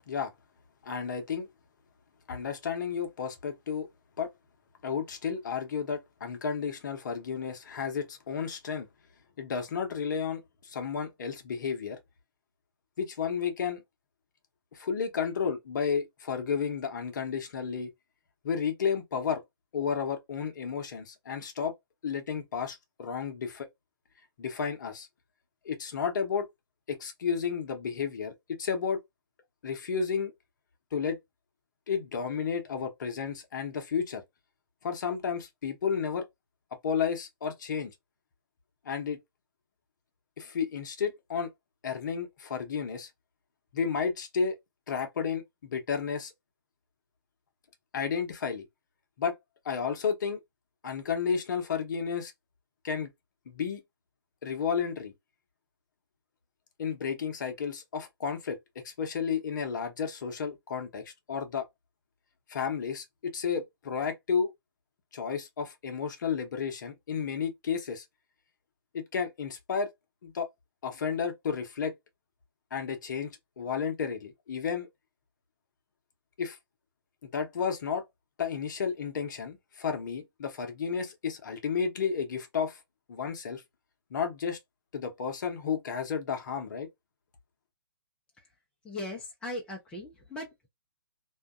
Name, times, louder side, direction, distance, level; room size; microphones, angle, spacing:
voice 1, 0.8-1.5 2.3-3.9 4.2-4.3 4.8-8.9 9.4-12.0 13.0-13.8 14.7-17.9 18.4-19.4 19.7-21.7 22.0-23.7 24.4-25.1 25.6-26.5 26.9-29.0 29.6-30.3 30.9-31.2 31.9-34.2 34.8-36.2 36.8-37.9 38.8-39.2 40.4-41.5 41.8-43.1 43.7-44.5 44.9-46.3 47.9-48.7 49.2-49.3 49.6-50.4 50.8-52.3 52.8-53.1 53.5-53.8 54.4-55.1 56.8-58.6 58.8-61.7 62.5-64.5 65.1-68.0 68.9-69.9 70.2-70.5 70.8-71.9 72.7-74.9 76.4-76.6 77.2-78.0 78.4-82.8 83.1-83.6 84.1-84.6 84.9-86.9, left 6 dB, 50° left, 0.8 m, -32 dB
voice 2, 88.8-90.7, left 1 dB, 5° left, 0.5 m, -39 dB
2.6 x 2.3 x 2.2 m
figure-of-eight pair, 125°, 13 cm